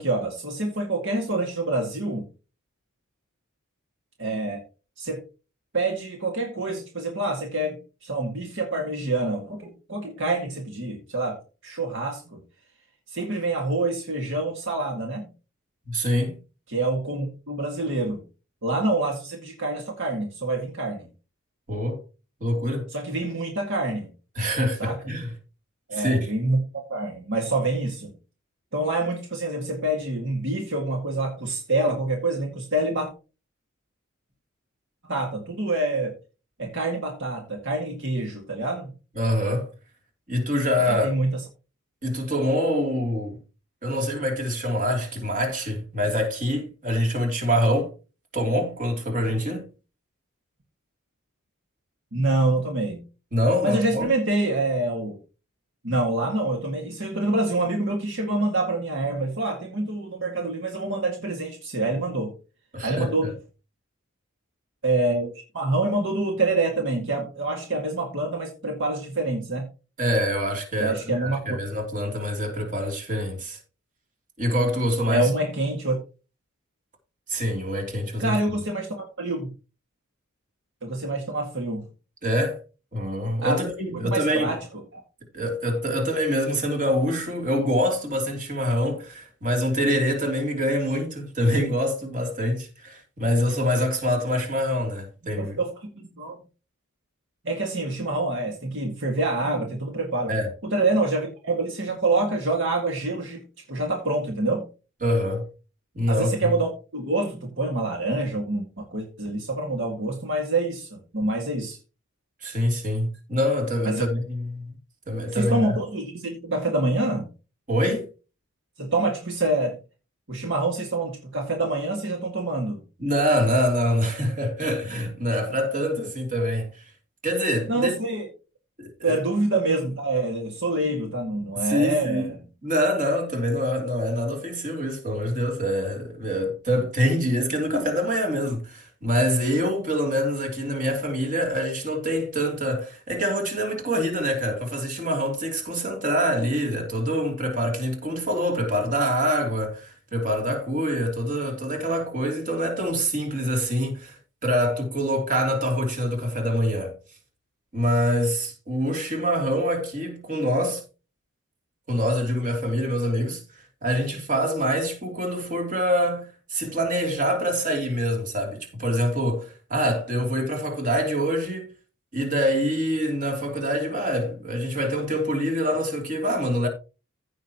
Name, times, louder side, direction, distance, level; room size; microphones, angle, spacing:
voice 1, 0.0-2.3 4.2-4.6 5.0-5.2 5.7-11.4 11.6-12.4 13.1-15.3 16.7-18.2 18.6-21.1 22.9-24.1 24.8-25.0 25.9-26.6 26.9-28.1 28.7-33.1 35.0-36.1 36.6-38.9 40.8-41.3 52.1-53.0 53.6-55.2 55.8-62.3 62.8-63.3 64.8-69.7 70.8-71.6 75.1-76.0 78.2-79.5 80.8-81.8 83.4-83.6 83.9-84.7 84.9-85.0 95.2-96.4 97.4-100.3 100.6-104.7 106.1-111.8 113.8-114.0 115.3-117.3 118.8-119.8 120.3-122.8 127.7-128.3 129.0-132.4, right 2 dB, 65° right, 2.0 m, -26 dB
voice 2, 15.9-16.4 21.7-22.0 22.4-22.9 24.3-25.3 25.9-26.3 39.1-39.7 40.3-41.1 42.0-43.4 43.8-47.9 48.3-49.7 53.3-54.1 62.7-63.3 70.0-73.6 74.4-75.3 77.3-78.4 82.2-82.6 82.9-84.5 85.3-95.6 100.3-100.5 105.0-105.5 105.9-106.5 112.4-114.7 115.1-115.7 117.7-118.1 123.0-126.7 127.2-128.0 128.8-129.2 131.5-132.3 132.6-156.9 157.7-160.8 161.9-163.4 163.8-171.7 172.1-176.7, equal, 40° right, 3.1 m, -25 dB
15.5 x 6.4 x 3.0 m
head